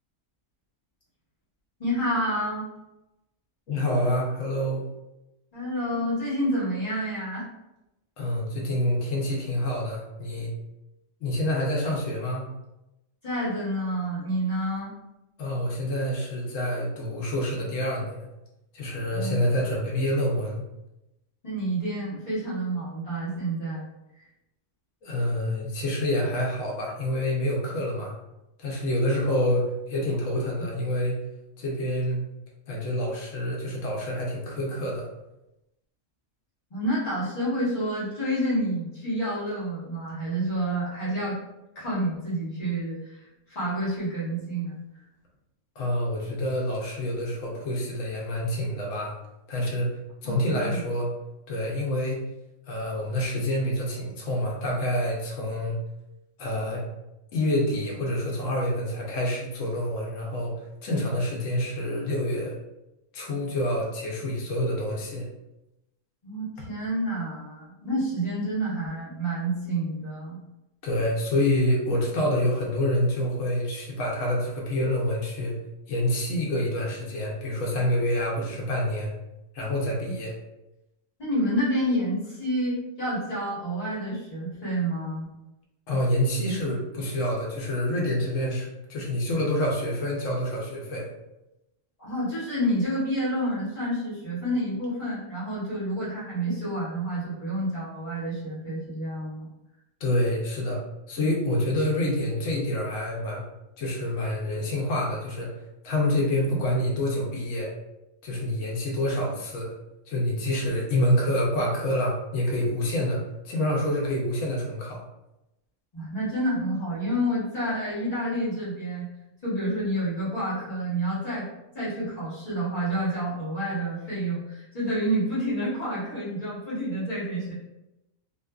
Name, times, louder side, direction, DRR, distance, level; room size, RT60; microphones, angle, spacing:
voice 1, 1.8-2.6 5.5-7.5 13.2-14.9 19.1-19.4 21.4-23.9 36.7-41.4 41.7-43.2 43.5-44.8 50.2-50.8 66.2-70.4 80.0-80.2 81.2-85.3 92.0-99.5 115.9-119.1 119.4-121.5 121.7-127.5, right 1 dB, 35° left, -11 dB, 1.1 m, -29 dB
voice 2, 3.7-4.9 8.2-10.5 11.2-12.4 15.4-18.3 18.7-20.6 25.0-28.1 28.6-31.2 31.6-32.2 32.7-35.1 45.8-49.1 49.5-49.9 50.2-51.1 51.5-52.3 52.7-55.8 56.4-56.8 57.3-60.5 60.8-62.6 63.1-65.3 70.8-75.6 75.9-79.1 79.5-80.3 85.9-91.1 100.0-100.8 101.1-103.4 103.8-105.5 105.8-107.7 108.2-109.7 110.1-115.0, left 1 dB, 80° left, -2 dB, 1.0 m, -27 dB
2.4 x 2.4 x 2.3 m, 0.92 s
omnidirectional pair, 1.3 m